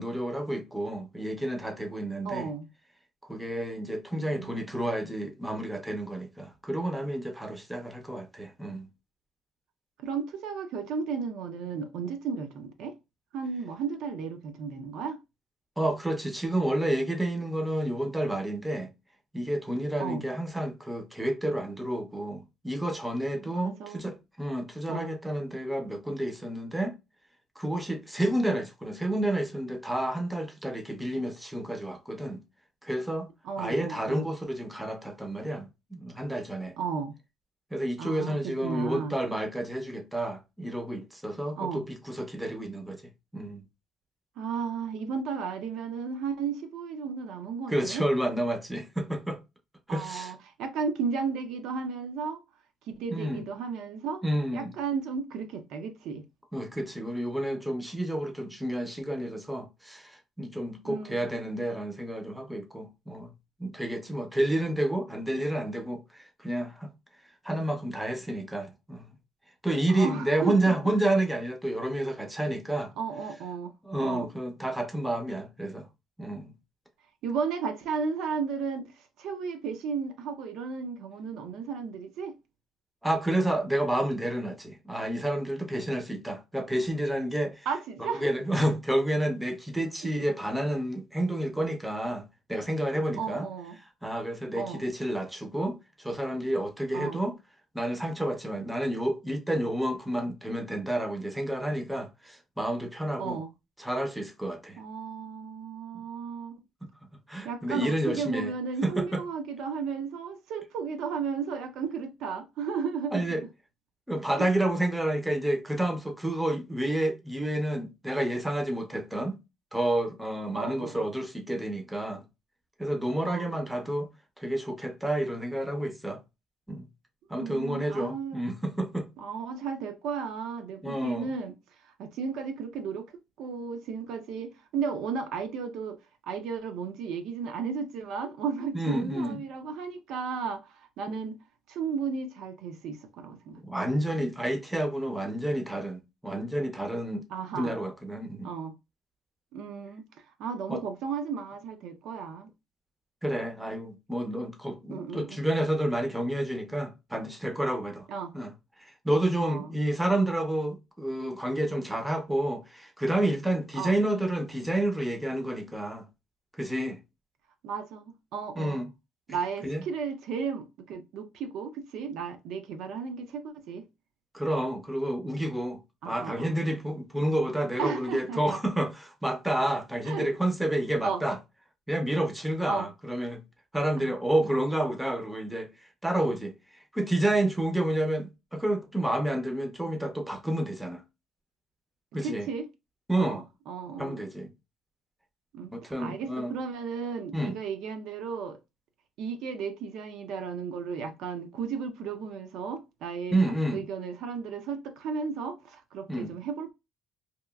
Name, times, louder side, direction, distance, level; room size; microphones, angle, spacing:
voice 1, 0.0-2.5 3.2-8.9 15.8-18.9 19.3-26.9 27.6-32.4 32.8-33.3 33.6-36.7 37.7-43.0 43.3-43.6 47.7-49.4 49.9-50.3 53.1-53.5 54.2-54.7 56.5-63.3 63.6-66.9 67.4-69.1 69.6-72.9 73.8-75.9 76.2-76.5 83.0-87.7 88.0-93.5 94.0-97.3 97.7-103.4 103.8-104.8 106.8-106.9 107.3-108.5 108.8-109.2 113.1-113.4 114.1-119.4 119.7-122.2 122.8-124.1 124.4-126.2 126.7-126.9 127.3-129.1 130.8-131.3 138.7-139.4 143.6-147.2 147.6-148.5 150.7-150.8 153.2-158.1 158.3-158.5 158.8-166.1 166.6-167.0 168.6-168.9 169.6-169.8 174.3-175.8 176.0-181.4 181.9-183.4 183.7-185.7 186.0-191.0 192.1-192.5 193.1-193.5 194.0-194.5 195.7-196.5 197.3-197.6 203.3-203.8 206.1-206.3, right 1 dB, 5° right, 0.4 m, -30 dB
voice 2, 2.2-2.7 4.1-5.1 10.0-13.0 13.3-15.2 20.0-20.3 23.4-24.1 24.9-25.1 33.4-34.3 36.8-37.1 38.0-39.2 41.6-41.8 44.4-48.0 49.9-52.4 52.9-54.2 54.5-56.2 60.8-61.3 69.9-70.9 73.0-73.7 74.0-74.3 77.2-78.9 79.2-82.4 87.7-88.2 93.1-93.8 94.5-94.8 96.9-97.2 103.2-103.5 104.8-106.6 107.4-113.2 120.5-121.0 123.2-123.5 127.4-128.4 129.2-131.6 131.8-133.1 133.4-136.0 136.3-141.4 141.7-143.6 147.3-147.7 148.4-148.8 149.5-150.1 150.4-152.5 154.9-155.4 158.1-158.3 159.4-159.7 163.8-163.9 167.6-168.8 169.3-173.9 176.0-176.6 177.8-178.6 180.1-180.3 181.0-181.2 182.7-182.9 184.0-184.1 192.2-192.7 193.2-194.2 195.5-198.6 199.2-203.4 203.7-206.7, right 5 dB, 80° right, 0.4 m, -34 dB
2.8 x 2.3 x 2.2 m
cardioid pair, 165°, 0 cm